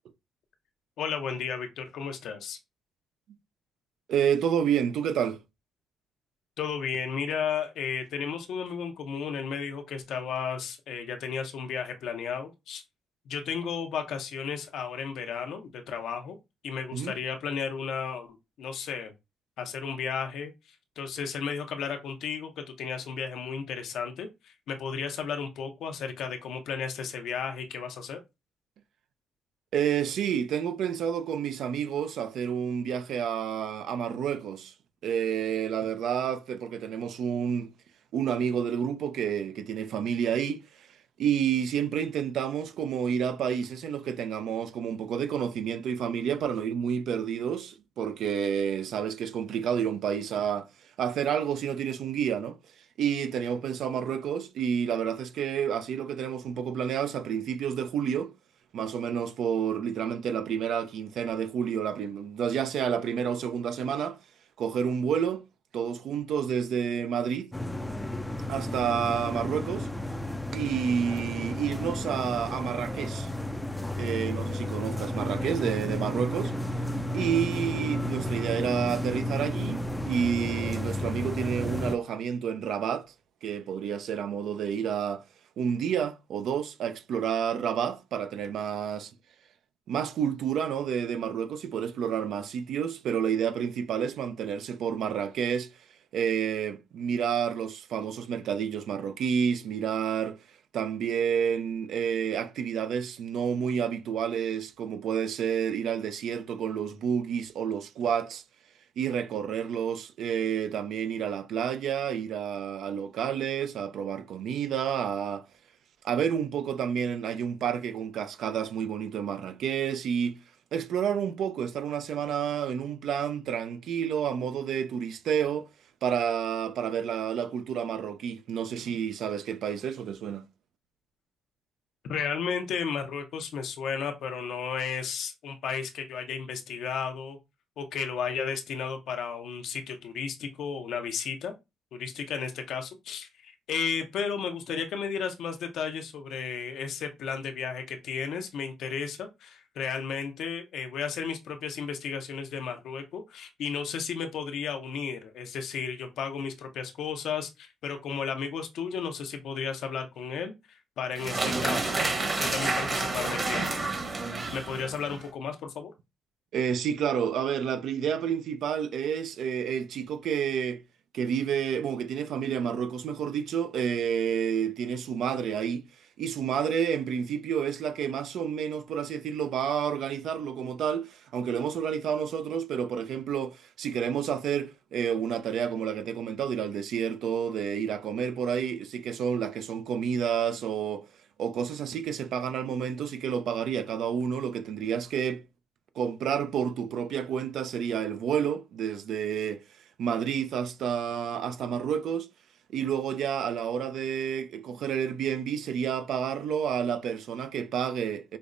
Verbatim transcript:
Hola, buen día, Víctor. ¿Cómo estás? Eh, todo bien, ¿tú qué tal? Todo bien. Mira, eh, tenemos un amigo en común. Él me dijo que estabas, eh, ya tenías un viaje planeado. Yo tengo vacaciones ahora en verano de trabajo y me ¿Mm? gustaría planear una, no sé, hacer un viaje. Entonces, él me dijo que hablara contigo, que tú tenías un viaje muy interesante. ¿Me podrías hablar un poco acerca de cómo planeaste ese viaje y qué vas a hacer? Eh, sí, tengo pensado con mis amigos hacer un viaje a, a Marruecos. Eh, la verdad, eh, porque tenemos un, un amigo del grupo que, que tiene familia ahí y siempre intentamos como ir a países en los que tengamos como un poco de conocimiento y familia para no ir muy perdidos, porque sabes que es complicado ir a un país a, a hacer algo si no tienes un guía, ¿no? Y teníamos pensado Marruecos y la verdad es que así lo que tenemos un poco planeado es a principios de julio, más o menos por literalmente la primera quincena de julio, la prim- ya sea la primera o segunda semana, coger un vuelo todos juntos desde Madrid hasta Marruecos y irnos a, a Marrakech. Eh, no sé si conozcas Marrakech de, de Marruecos. Y nuestra idea era aterrizar allí y nuestro amigo tiene un alojamiento en Rabat, que podría ser a modo de ir a un día o dos a explorar Rabat para tener más, más cultura, ¿no? de, de Marruecos y poder explorar más sitios, pero la idea principal es mantenerse por Marrakech, eh, mirar los famosos mercadillos marroquíes, mirar también eh, actividades no muy habituales como puede ser ir al desierto con los buggies o los quads y recorrerlos, eh, también ir a la playa, ir a, a locales, a probar comida, a ver un poco también, hay un parque con cascadas muy bonito en Marrakech y explorar un poco, estar una semana en un plan tranquilo, a modo de turisteo, para, para ver la, la cultura marroquí. No sé si sabes qué país es o te suena. Realmente Marruecos me suena, pero no es un país que yo haya investigado o que lo haya destinado para un sitio turístico o una visita turística en este caso. Eh, pero me gustaría que me dieras más detalles sobre ese plan de viaje que tienes. Me interesa realmente. Eh, voy a hacer mis propias investigaciones de Marruecos y no sé si me podría unir. Es decir, yo pago mis propias cosas, pero como el amigo es tuyo, no sé si podrías hablar con él para en este caso yo también participar del viaje. ¿Me podrías hablar un poco más, por favor? Eh, sí, claro. A ver, la pri- idea principal es eh, el chico que, que vive, bueno, que tiene familia en Marruecos, mejor dicho, eh, tiene su madre ahí. Y su madre, en principio, es la que más o menos, por así decirlo, va a organizarlo como tal, aunque lo hemos organizado nosotros, pero, por ejemplo, si queremos hacer eh, una tarea como la que te he comentado, de ir al desierto, de ir a comer por ahí, sí que son las que son comidas o, o cosas así que se pagan al momento, sí que lo pagaría cada uno, lo que tendrías que comprar por tu propia cuenta sería el vuelo desde Madrid hasta, hasta Marruecos y luego ya a la hora de coger el Airbnb sería pagarlo a la persona que pague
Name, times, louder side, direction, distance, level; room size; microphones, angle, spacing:
voice 1, 1.0-2.6 6.6-12.8 13.3-16.4 16.6-18.3 18.6-19.1 19.6-20.5 21.0-28.2 132.1-137.4 137.8-141.5 141.9-163.8 164.5-165.9, left 6 dB, 75° left, 0.6 m, -34 dB
voice 2, 4.1-5.4 16.9-17.2 29.7-34.7 35.0-37.7 38.1-40.9 41.2-50.7 51.0-52.6 53.0-58.3 58.7-64.2 64.6-65.4 65.7-67.5 68.5-69.9 70.5-73.3 74.0-76.5 77.1-83.1 83.4-85.2 85.6-89.1 89.9-95.7 96.1-100.4 100.7-108.4 109.0-115.5 116.0-120.4 120.7-125.7 126.0-130.5 166.5-170.8 171.1-175.9 176.2-191.1 191.4-195.4 196.0-199.6 200.0-202.3 202.7-208.4, right 8 dB, 75° right, 0.4 m, -29 dB
sound 1, 67.5-81.9, left 1 dB, 5° left, 0.4 m, -32 dB
sound 2, 161.2-165.3, right 3 dB, 35° right, 1.1 m, -29 dB
5.0 x 2.1 x 2.5 m
cardioid pair, 90°, 0 cm